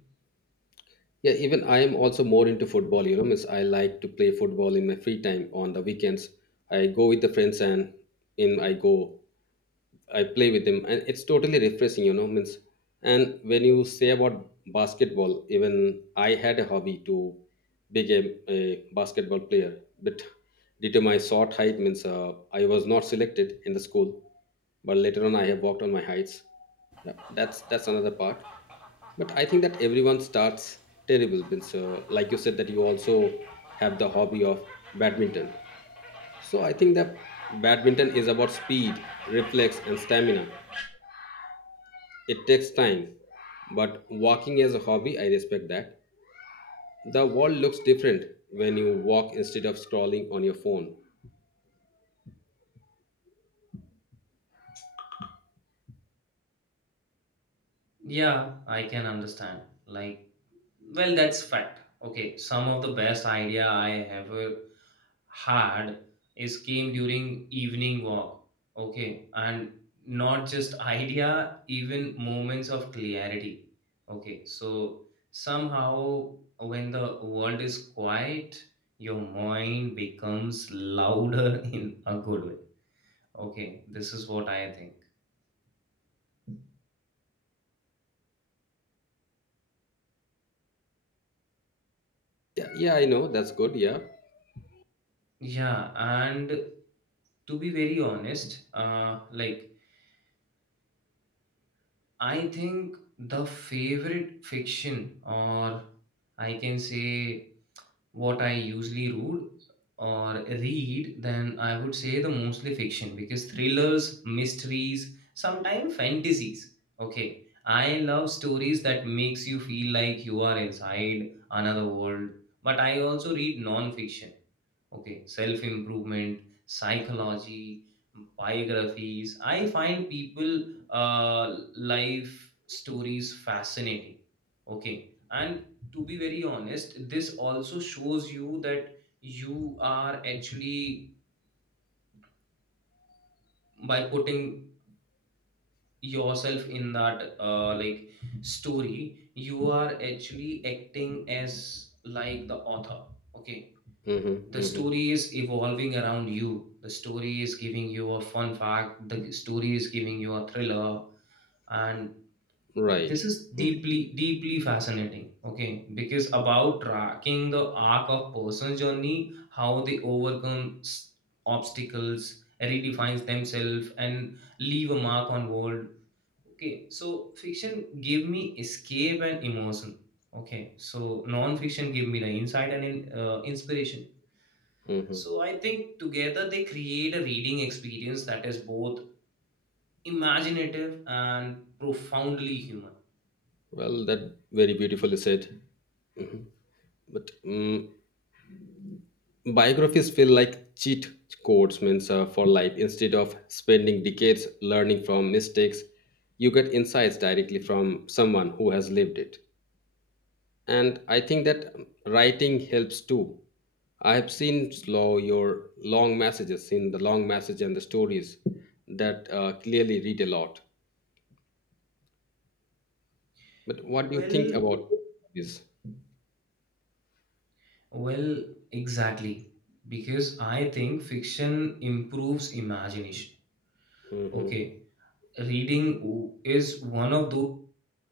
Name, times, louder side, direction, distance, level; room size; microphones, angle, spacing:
voice 1, 1.2-6.3 6.7-7.9 8.4-9.1 10.1-12.6 13.0-17.3 17.9-19.8 20.0-20.3 20.8-24.2 24.8-26.4 27.0-28.4 29.2-30.8 31.1-34.7 34.9-40.5 41.0-45.9 46.3-50.9 54.7-55.3 92.6-94.2 154.1-154.8 162.8-163.1 163.6-163.7 184.9-185.2 193.7-195.5 196.2-196.4 197.1-197.8 198.6-199.0 199.4-201.1 201.4-205.9 206.4-209.3 210.7-213.3 214.0-218.3 218.9-220.5 223.7-225.0 225.3-225.6 234.1-234.5, left 3 dB, 45° left, 1.0 m, -25 dB
sound 1, 26.9-40.8, left 1 dB, 5° right, 3.9 m, -46 dB
voice 2, 58.0-59.6 59.9-60.2 60.8-61.7 62.0-64.6 65.3-66.0 66.4-68.3 68.8-69.7 70.0-73.5 74.1-74.9 75.3-76.3 76.6-78.6 79.0-82.5 83.3-84.9 95.4-96.7 97.5-99.6 102.2-105.8 106.4-107.4 108.1-109.5 110.0-115.1 115.4-116.7 117.0-117.3 117.6-121.2 121.5-122.3 122.6-124.3 125.1-126.4 126.7-127.7 128.4-134.1 134.7-135.0 135.3-135.6 135.9-138.9 139.2-141.0 143.8-144.6 146.0-153.0 153.5-153.6 154.5-161.0 161.7-162.1 163.0-171.0 171.5-172.3 172.6-175.9 176.6-179.9 180.3-184.0 185.1-189.0 190.0-192.9 224.0-224.6 227.9-229.4 229.8-233.2 234.3-234.7 235.3-237.4, right 1 dB, 50° right, 5.3 m, -30 dB
15.0 x 8.9 x 7.5 m
head